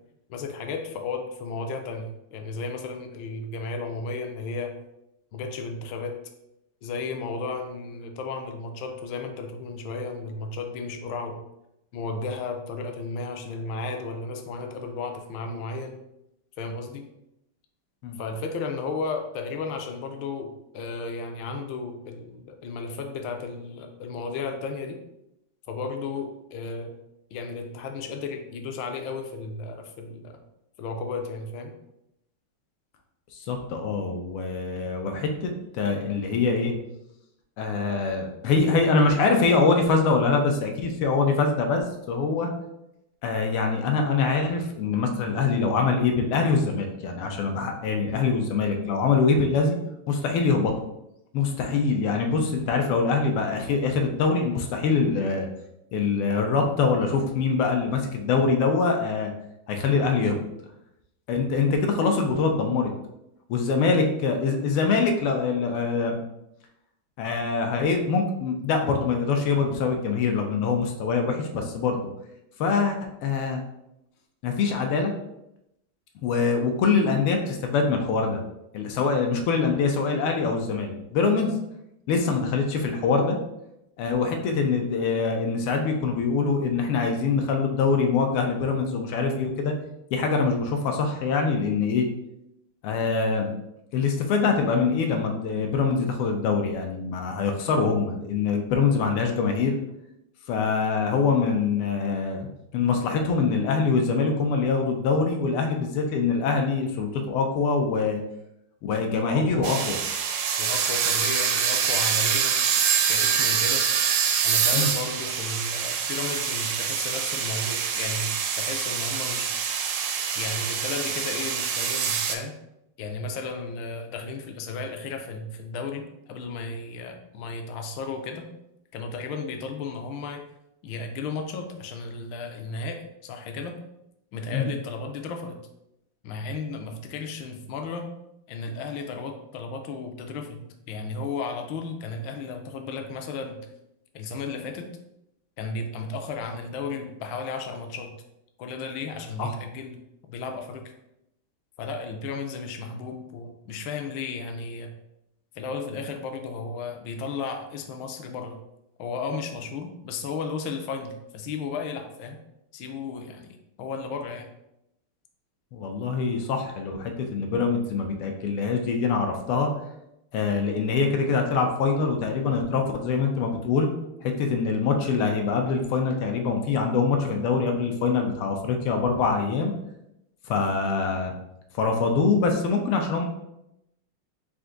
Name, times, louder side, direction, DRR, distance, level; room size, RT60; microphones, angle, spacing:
voice 1, 0.3-4.7 5.3-6.1 6.8-11.4 11.9-16.0 16.6-17.1 18.2-25.0 25.7-27.0 27.3-30.4 30.8-31.7 109.2-109.9 110.6-112.7 113.1-113.9 114.4-118.3 118.6-119.8 120.3-122.5 123.0-128.4 128.9-130.4 130.8-133.8 134.3-135.6 136.2-138.1 138.5-143.6 144.1-144.9 145.6-148.1 148.6-150.0 150.3-150.8 151.8-154.9 155.6-158.6 159.0-162.4 162.7-164.5, left 4 dB, 75° left, 4 dB, 1.2 m, -34 dB
voice 2, 33.5-36.7 37.6-42.5 43.2-49.7 50.1-50.7 51.3-55.5 55.9-59.3 59.7-60.4 61.3-62.9 63.5-66.2 67.2-72.1 72.6-73.6 74.4-75.1 76.2-78.4 78.7-81.5 82.1-83.4 84.0-89.7 90.1-92.1 92.8-93.5 93.9-99.8 100.5-102.5 102.7-108.2 108.8-110.0 114.7-114.9 134.5-134.7 149.4-149.5 165.7-169.7 170.3-173.9 174.2-179.7 180.5-181.3 181.7-183.3, left 4 dB, 90° left, 3 dB, 1.5 m, -24 dB
sound 1, 109.6-122.3, right 7 dB, 75° right, 1.1 m, -25 dB
4.5 x 2.5 x 3.7 m, 0.84 s
omnidirectional pair, 2.4 m